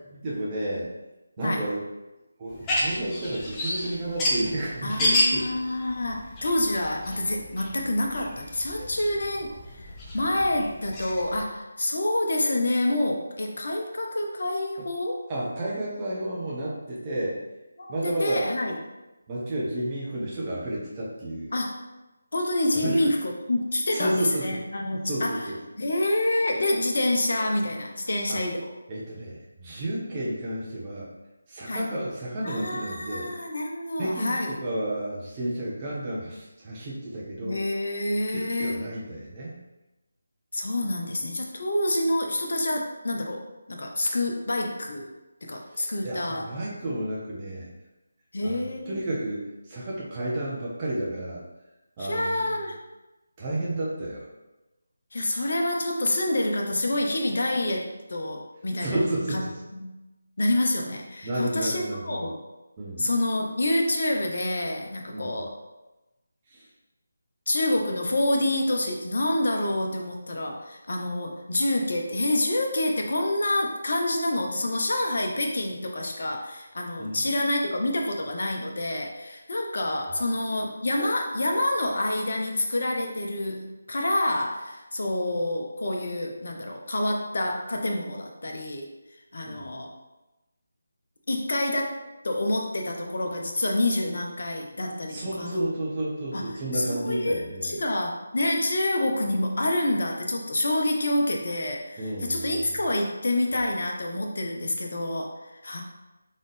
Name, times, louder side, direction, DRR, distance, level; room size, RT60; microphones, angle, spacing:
voice 1, 0.2-0.9 1.4-1.8 2.4-5.5 14.8-14.9 15.3-17.4 17.9-18.5 19.3-21.5 22.7-23.1 23.9-24.6 24.9-25.6 28.3-28.4 28.9-31.1 31.5-33.3 34.0-37.6 38.6-39.6 45.7-47.7 48.4-51.4 52.0-52.6 53.4-54.3 58.8-59.5 61.2-62.2 62.8-63.1 65.1-65.4 66.5-66.7 77.0-77.3 80.1-80.2 89.4-89.7 95.1-97.8 102.0-102.7, right 1 dB, 25° right, -6 dB, 1.2 m, -31 dB
sound 1, 2.5-11.5, left 1 dB, 15° left, 0.8 m, -31 dB
voice 2, 4.8-15.2 17.8-18.8 21.5-21.8 22.3-25.5 25.8-28.7 31.7-31.9 32.4-34.5 37.4-38.9 40.5-45.1 45.4-46.5 48.3-49.0 52.0-52.8 55.1-59.0 59.3-59.4 59.7-60.0 60.4-62.4 63.0-65.5 67.5-88.9 89.3-89.9 91.3-95.6 96.3-105.8, left 1 dB, 60° left, 1 dB, 0.8 m, -27 dB
4.1 x 3.7 x 3.4 m, 1.0 s
figure-of-eight pair, 160°, 0 cm